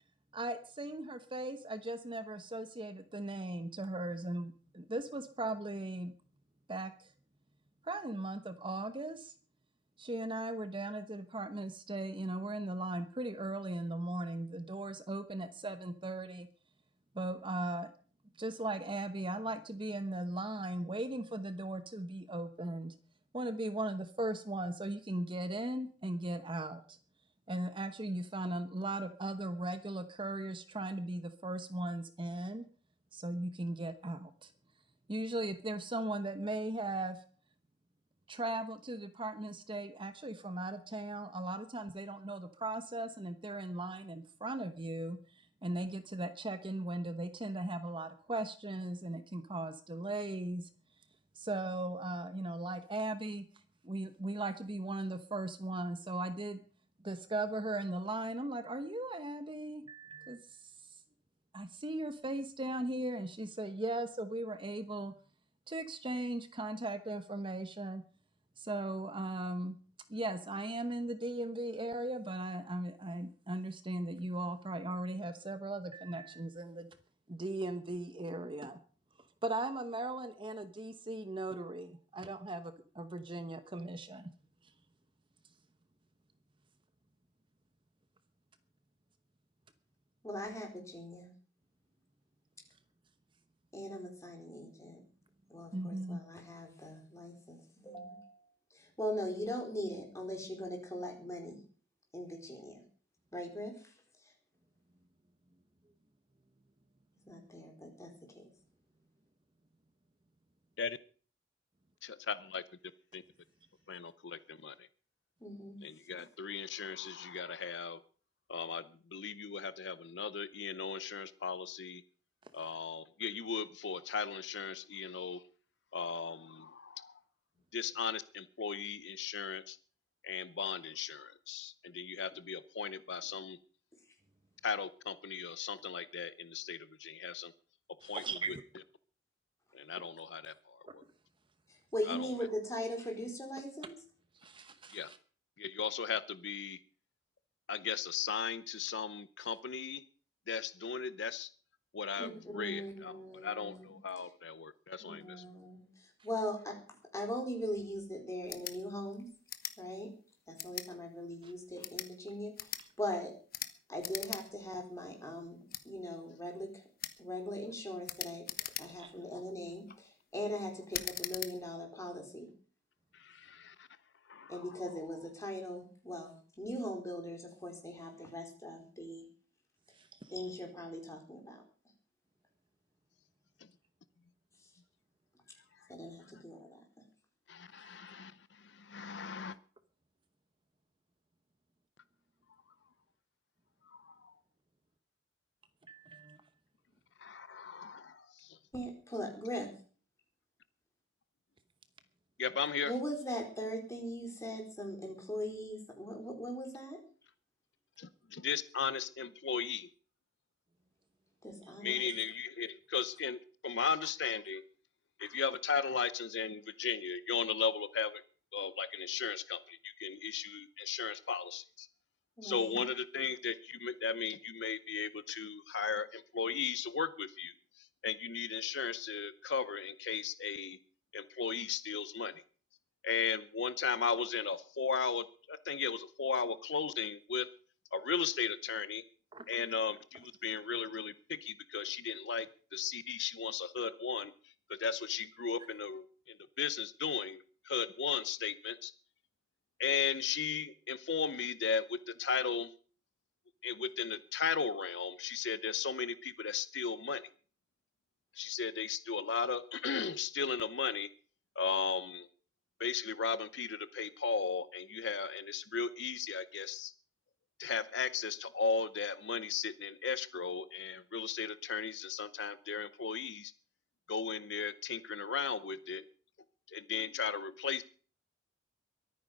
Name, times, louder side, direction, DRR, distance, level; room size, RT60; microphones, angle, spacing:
voice 1, 0.3-6.1 6.7-7.1 7.8-9.3 10.0-16.5 17.1-17.9 18.4-22.9 23.3-27.0 27.5-32.6 33.1-34.5 35.1-37.2 38.3-50.7 51.3-53.4 53.8-56.6 57.0-60.6 61.5-65.1 65.7-68.0 68.6-69.8 70.1-76.9 77.3-78.8 79.4-84.3 95.7-96.2 138.0-138.6 140.9-141.0 144.3-145.2 161.4-161.5 169.0-169.1 180.0-180.3 187.7-188.1 195.9-196.4 211.6-212.2 239.3-239.4, right 1 dB, 30° right, 11 dB, 0.9 m, -38 dB
voice 2, 90.2-91.3 93.7-95.0 95.5-98.4 98.7-101.6 102.1-102.8 103.3-103.9 107.3-108.5 115.4-115.8 141.7-143.9 152.2-153.9 155.0-155.8 156.2-156.7 157.1-159.3 159.8-160.1 160.5-163.3 163.9-166.8 167.2-168.5 168.8-172.5 174.5-179.3 180.3-181.6 185.9-187.0 198.7-199.7 202.8-207.0 211.4-211.9 222.4-222.8, equal, 15° left, 2 dB, 4.3 m, -40 dB
voice 3, 112.3-112.6 113.1-113.2 113.9-114.8 115.8-118.0 118.5-118.8 119.1-122.0 122.5-125.4 125.9-127.1 127.7-129.8 130.2-133.6 134.6-137.5 138.0-138.2 139.7-141.0 142.1-142.3 144.9-145.1 145.6-146.8 147.7-150.0 150.5-151.5 151.9-155.4 173.1-173.9 174.3-174.7 187.5-189.6 193.9-194.3 197.2-198.6 202.4-202.9 208.0-209.9 211.8-214.6 215.2-218.2 218.5-221.9 222.4-230.8 231.1-232.4 233.0-237.5 237.9-239.0 239.5-242.5 242.7-248.9 249.8-252.7 253.6-257.3 258.3-261.1 261.6-262.3 262.8-266.9 267.6-273.5 274.1-276.0 276.7-277.8, left 6 dB, 70° left, 16 dB, 0.6 m, -36 dB
sound 1, 158.4-158.8 159.5-159.8 160.6-160.9 161.7-162.1 162.6-162.8 163.5-163.7 164.0-164.4 164.8-164.9 165.7-165.8 167.0-167.2 168.1-169.1 169.7-170.0 170.9-171.5, left 11 dB, 55° left, 1.3 m, -40 dB
23.0 x 9.5 x 5.2 m, 0.42 s
head